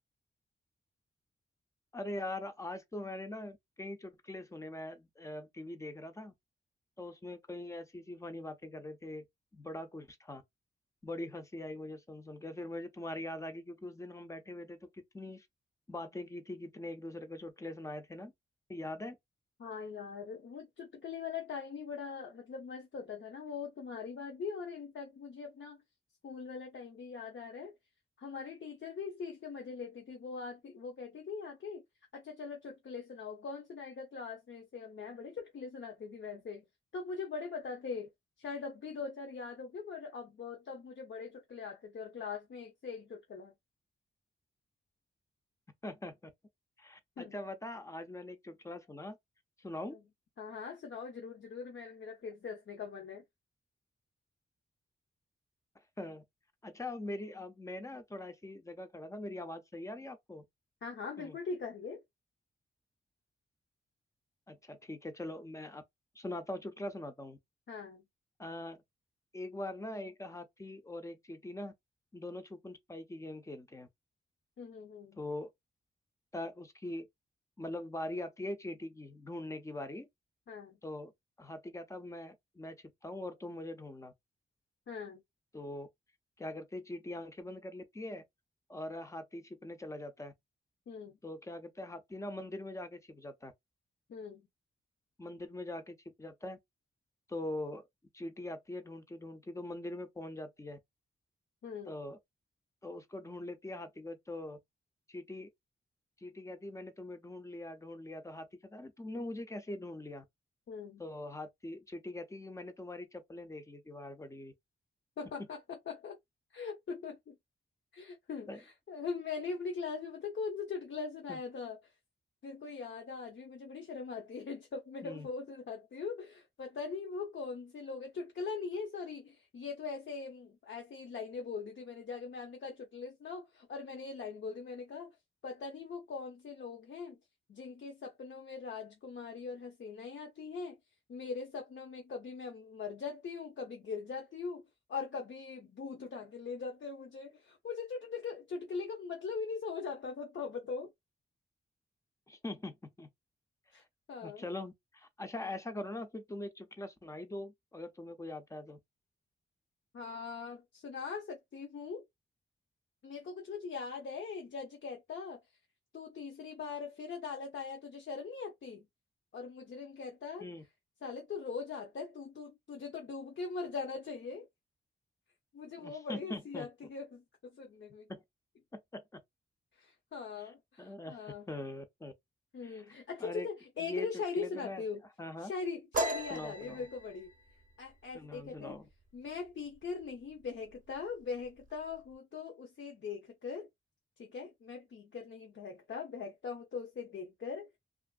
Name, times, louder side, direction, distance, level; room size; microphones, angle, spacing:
voice 1, 1.9-6.3 7.0-9.3 9.5-10.4 11.0-15.5 15.9-18.3 18.7-19.2 45.8-46.3 46.8-49.2 49.6-50.0 56.0-56.2 56.6-60.4 61.2-61.4 64.5-65.8 66.2-67.4 68.4-68.8 69.3-71.7 72.1-73.9 75.2-75.5 76.3-77.1 77.6-80.1 80.8-81.1 81.4-82.8 83.0-84.1 85.5-85.9 86.4-88.2 88.7-90.3 91.2-93.5 95.2-96.6 97.3-97.8 98.1-100.8 101.9-102.2 102.8-104.6 105.1-105.5 106.2-110.2 111.0-114.5 118.5-118.6 121.3-121.4 125.0-125.3 152.3-153.1 153.7-153.8 154.2-158.8 170.4-170.6 175.8-176.7 178.1-178.2 178.7-179.2 180.4-180.5 180.8-182.1 182.6-182.9 183.2-183.5 183.8-184.8 185.2-185.5 186.3-186.9 188.1-188.9, left 1 dB, 15° left, 0.4 m, -42 dB
voice 2, 19.6-25.8 26.2-27.7 28.2-31.8 32.1-36.7 36.9-38.1 38.4-43.5 47.2-47.4 49.9-50.0 50.4-53.2 60.8-62.0 67.7-68.0 74.6-75.2 80.5-80.8 84.9-85.2 90.9-91.2 94.1-94.5 101.6-102.0 110.7-111.0 115.2-116.2 116.5-117.4 117.9-121.8 122.4-135.1 135.4-137.2 137.5-140.8 141.1-144.6 144.9-150.9 153.7-153.8 154.1-154.4 159.9-162.0 163.0-165.4 165.9-168.9 169.3-170.5 171.0-174.5 175.5-178.1 179.8-181.5 182.5-185.0 185.4-187.3 187.8-188.8 189.1-193.7 194.2-197.7, left 5 dB, 65° left, 0.6 m, -41 dB
sound 1, 185.9-189.4 189.7-190.0 190.4-190.9 191.2-192.0, right 1 dB, 40° right, 0.6 m, -38 dB
2.9 x 2.5 x 2.4 m
wide cardioid pair, 170°, 21 cm